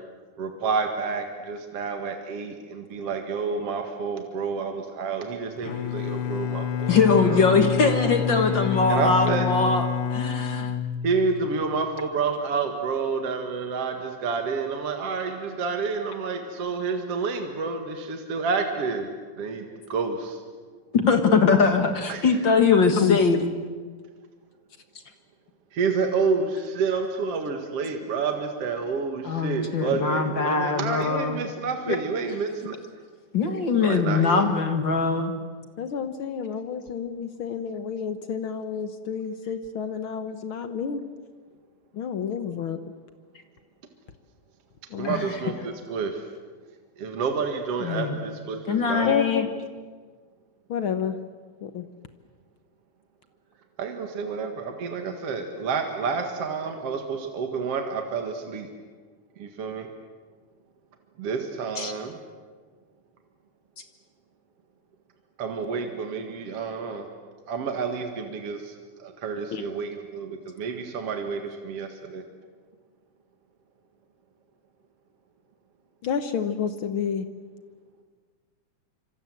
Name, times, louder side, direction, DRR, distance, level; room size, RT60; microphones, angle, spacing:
voice 1, 0.4-8.0 8.9-9.5 11.0-19.1 19.4-20.4 22.1-22.3 25.7-32.8 33.8-34.4 45.0-46.3 47.0-49.2 53.8-58.7 59.4-59.9 61.2-62.2 65.4-67.0 67.5-68.7 69.0-72.2, right 5 dB, 50° right, 5 dB, 2.5 m, -29 dB
Bowed string instrument, 5.6-11.7, left 8 dB, 85° left, 2.6 m, -28 dB
voice 2, 6.9-10.7 20.9-23.4 29.2-31.4 33.3-35.3 45.0-45.3 47.8-48.1 48.7-49.5 61.8-61.9, left 4 dB, 45° left, 6 dB, 2.0 m, -22 dB
voice 3, 23.0-23.4 31.9-32.0 35.8-41.0 41.9-42.8 44.9-45.3 49.1-49.4 50.7-51.2 51.6-51.9 69.5-69.6 76.0-77.3, left 7 dB, 65° left, 9 dB, 1.3 m, -29 dB
26.5 x 26.0 x 7.8 m, 1.5 s
omnidirectional pair, 3.7 m